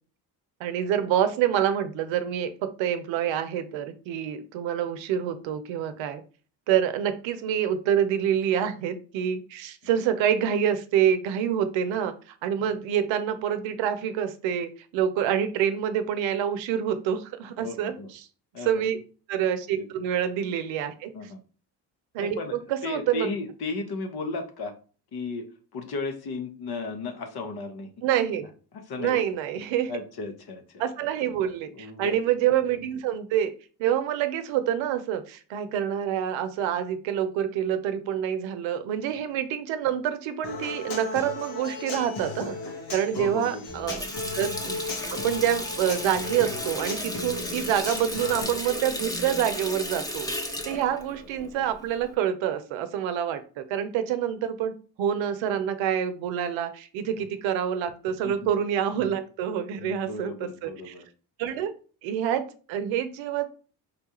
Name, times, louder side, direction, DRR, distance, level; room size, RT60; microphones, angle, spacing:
voice 1, 0.6-2.5 2.8-6.2 6.7-17.9 18.6-19.0 19.3-21.1 22.1-23.4 28.0-28.5 29.0-29.9 30.8-33.5 33.8-42.6 42.9-44.0 44.3-44.8 45.2-50.3 50.7-54.7 55.0-60.9 61.4-61.7 62.0-63.4, right 9 dB, 65° right, 10 dB, 0.7 m, -27 dB
voice 2, 17.6-18.1 18.5-18.9 19.7-19.9 21.1-21.4 22.2-24.7 25.1-25.5 25.7-27.9 28.7-29.2 29.9-30.8 31.7-32.2 43.1-43.8 57.2-57.3 58.2-58.5 59.8-61.1, left 3 dB, 50° left, 6 dB, 1.0 m, -35 dB
Human voice / Acoustic guitar, 40.4-48.4, left 3 dB, 70° left, 1.5 m, -36 dB
Water tap faucet, 43.7-52.1, left 1 dB, 5° left, 0.8 m, -34 dB
5.2 x 2.3 x 2.9 m, 0.38 s
hypercardioid pair, 60°, 49 cm